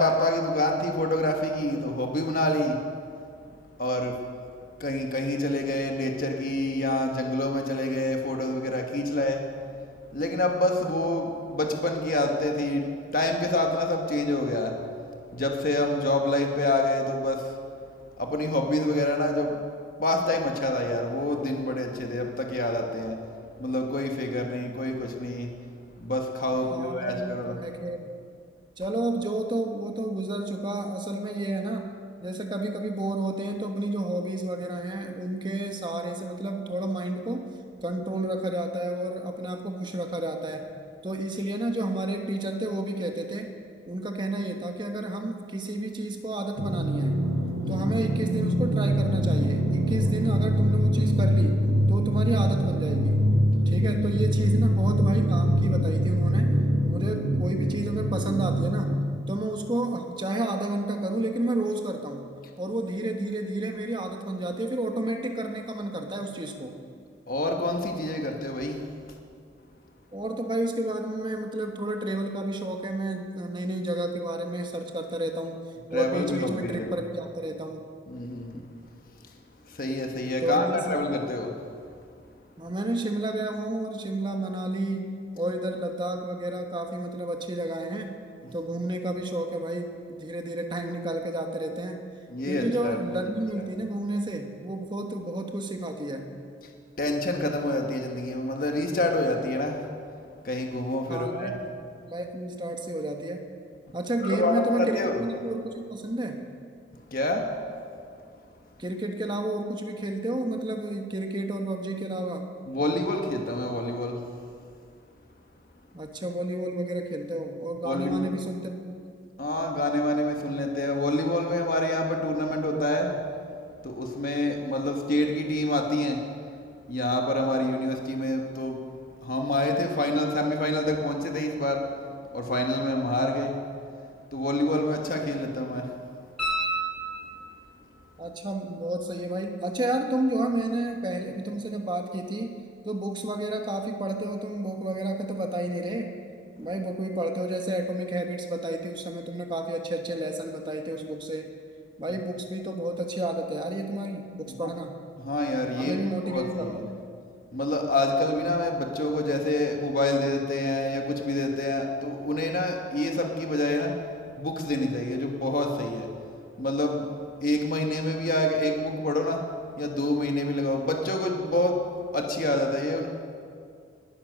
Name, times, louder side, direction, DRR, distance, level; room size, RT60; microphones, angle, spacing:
voice 1, 0.0-2.8 3.8-4.2 4.8-9.4 10.1-12.9 13.1-14.7 15.3-17.5 18.2-19.6 20.0-23.2 23.6-25.5 26.0-27.6 47.6-47.8 67.3-68.8 75.9-76.9 78.1-78.6 79.7-81.5 92.3-93.0 97.0-99.8 100.4-101.5 104.2-105.2 107.1-107.4 112.7-114.2 117.8-118.3 119.4-123.2 123.8-126.2 126.9-128.8 129.2-131.8 132.3-133.5 134.3-135.9 154.6-154.7 155.2-156.0 156.3-156.7 157.5-164.0 164.4-166.1 166.6-167.1 167.4-169.4 169.8-171.8 172.1-173.1, left 1 dB, 50° left, 3 dB, 1.3 m, -27 dB
voice 2, 26.7-28.1 28.8-31.9 32.2-37.5 37.8-40.7 41.0-43.5 43.9-47.3 47.7-53.3 53.7-58.9 59.3-62.3 62.6-66.8 70.1-75.6 75.9-77.8 80.4-81.0 82.6-88.1 88.5-92.0 92.5-96.3 101.1-101.5 102.0-103.4 103.9-106.5 108.8-112.5 115.9-119.0 138.2-146.1 146.6-151.5 152.0-155.0 155.7-156.9, right 1 dB, 25° right, 4 dB, 1.2 m, -31 dB
sound 1, 46.6-58.9, equal, 75° right, 1.9 m, -24 dB
sound 2, 136.4-137.7 140.5-140.6, right 1 dB, ahead, 4.2 m, -30 dB
20.5 x 9.9 x 6.5 m, 2.2 s
head